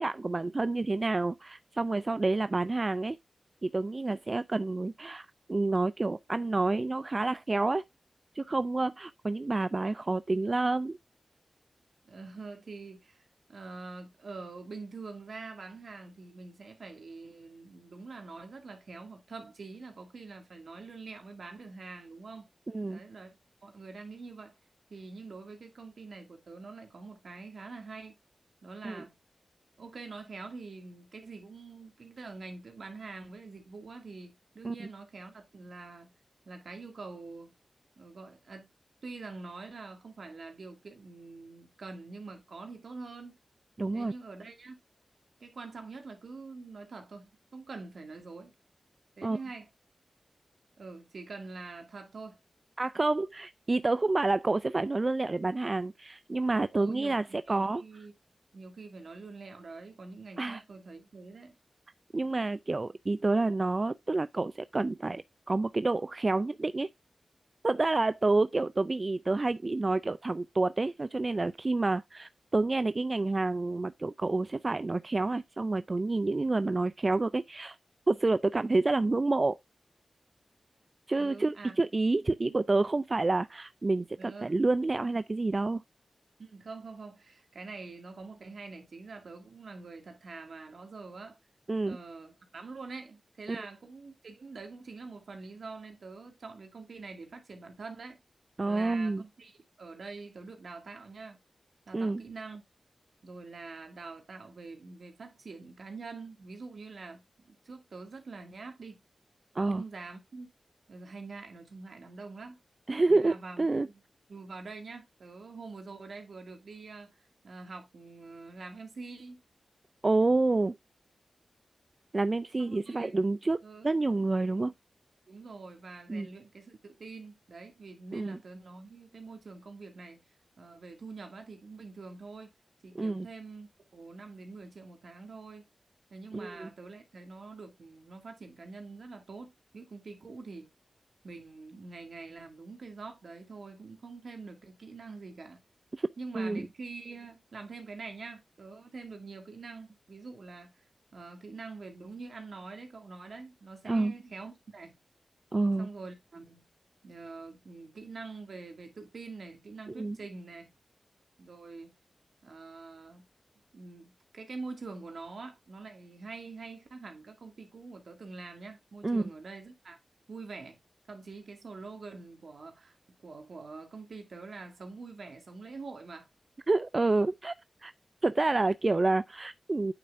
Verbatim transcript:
trạng của bản thân như thế nào, xong rồi sau đấy là bán hàng ấy, thì tớ nghĩ là sẽ cần nói kiểu ăn nói nó khá là khéo ấy, chứ không ờ, có những bà bà ấy khó tính lắm. Ờ, thì ờ, ở bình thường ra bán hàng thì mình sẽ phải đúng là nói rất là khéo, hoặc thậm chí là có khi là phải nói lươn lẹo mới bán được hàng, đúng không? Ừ. Đấy đấy, mọi người đang nghĩ như vậy. Thì nhưng đối với cái công ty này của tớ nó lại có một cái khá là hay, đó Ừ. là ok, nói khéo thì cái gì cũng cái tức là ngành cái bán hàng với lại dịch vụ á, thì đương Ừ. nhiên nói khéo là là là cái yêu cầu, ờ, gọi à, tuy rằng nói là không phải là điều kiện cần nhưng mà có thì tốt hơn. Đúng Thế rồi. nhưng ở đây nhá, cái quan trọng nhất là cứ nói thật thôi, không cần phải nói dối, thế Ờ. mới hay. Ừ, chỉ cần là thật thôi. À không, ý tớ không bảo là cậu sẽ phải nói lươn lẹo để bán hàng, nhưng mà tớ Ừ, nghĩ nhiều là sẽ nhiều có. khi nhiều khi phải nói lươn lẹo đấy, có những ngành khác tôi thấy thế đấy. Nhưng mà kiểu ý tớ là nó tức là cậu sẽ cần phải có một cái độ khéo nhất định ấy. Thật ra là tớ kiểu tớ bị tớ hay bị nói kiểu thẳng tuột ấy, cho nên là khi mà tớ nghe thấy cái ngành hàng mà kiểu cậu sẽ phải nói khéo này, xong rồi tớ nhìn những cái người mà nói khéo được ấy, thật sự là tớ cảm thấy rất là ngưỡng mộ. chứ chứ Ừ, ý à, chứ ý chứ ý của tớ không phải là mình sẽ cần phải ừ. lươn lẹo hay là cái gì đâu. Ừ, không không không, cái này nó có một cái hay này, chính ra tớ cũng là người thật thà mà đó giờ á, Ừ. ờ, thật lắm luôn ấy, thế Ừ. là cũng chính đấy cũng chính là một phần lý do nên tớ chọn cái công ty này để phát triển bản thân đấy. Ồ. Là công ty ở đây tớ được đào tạo nha, đào tạo Ừ. kỹ năng, rồi là đào tạo về về phát triển cá nhân, ví dụ như là trước tớ rất là nhát đi, Ờ. không dám, hay ngại, nói chung ngại đám đông lắm. Thế là vào ừ, vào đây nhá, tớ hôm vừa rồi đây vừa được đi ờ, ờ, học ờ, làm em xê. Ồ, làm em xê Xong thì sẽ phải rồi đứng trước ừ, rất nhiều người đúng không? đúng rồi, và Ừ. rèn luyện cái sự tự tin đấy, vì nên là Ừ. tớ nói cái môi trường công việc này ờ, về thu nhập á, thì cũng bình thường thôi, chỉ kiếm Ừ. thêm khoảng năm đến mười triệu một tháng thôi. Thế nhưng Ừ. mà tớ lại thấy nó được, nó phát triển cá nhân rất là tốt. Ví dụ công ty cũ thì mình ngày ngày làm đúng cái job đấy thôi, cũng không thêm được cái kỹ năng gì cả. Nhưng mà Ừ. đến khi làm thêm cái này nhá, tớ thêm được nhiều kỹ năng, ví dụ là ờ, kỹ năng về đúng như ăn nói đấy, cậu nói đấy, nó Ờ. sẽ khéo này, Ờ. xong rồi là ờ, kỹ năng về về tự tin này, kỹ năng thuyết Ừ. trình này, rồi ờ, ừm, cái cái môi trường của nó á, nó lại hay hay khác hẳn các công ty cũ của tớ từng làm nhá. Môi Ừ. trường ở đây rất là vui vẻ, thậm chí cái slogan của của của công ty tớ là sống vui vẻ, sống lễ hội mà. Ừ. Thật ra là kiểu là ừ,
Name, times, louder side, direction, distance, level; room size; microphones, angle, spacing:
voice 1, 0.0-3.2 3.6-7.8 8.4-11.0 22.7-23.0 28.8-29.0 34.6-34.9 43.8-44.1 49.2-49.4 52.8-57.8 60.4-60.6 62.1-66.9 67.6-77.8 78.1-79.6 81.1-85.8 91.7-92.0 93.5-93.6 98.6-99.2 101.9-102.2 109.5-109.8 112.9-113.9 120.0-120.8 122.1-124.7 126.1-126.3 128.1-128.4 133.0-133.3 136.3-136.7 145.9-146.1 146.3-146.7 153.9-154.1 155.5-155.9 160.0-160.2 169.0-169.2 176.7-177.5 177.8-177.9 178.2-179.9, right 3 dB, 45° right, 0.3 m, -28 dB
voice 2, 12.1-13.2 13.5-22.5 22.8-23.3 23.6-24.5 24.9-28.1 28.6-29.1 29.8-36.1 36.5-37.5 38.0-38.7 39.0-43.3 43.9-44.8 45.4-48.5 49.2-49.7 50.8-52.4 56.7-58.1 58.5-61.6 81.2-81.8 82.4-82.6 84.2-84.6 86.4-91.4 91.8-98.2 98.6-99.5 99.8-101.4 101.9-102.6 103.2-109.0 109.6-110.5 110.9-112.6 113.1-114.0 114.3-117.2 117.4-119.4 122.6-123.2 123.6-124.0 125.3-130.2 130.6-132.5 132.8-135.7 136.1-140.7 141.2-145.6 146.2-150.7 151.1-155.0 155.8-156.7 157.0-160.7 161.4-162.0 162.4-163.2 163.7-170.0 170.3-170.8 171.1-176.3, right 3 dB, 75° right, 2.1 m, -45 dB
8.8 x 6.6 x 2.5 m
cardioid pair, 50°, 0 cm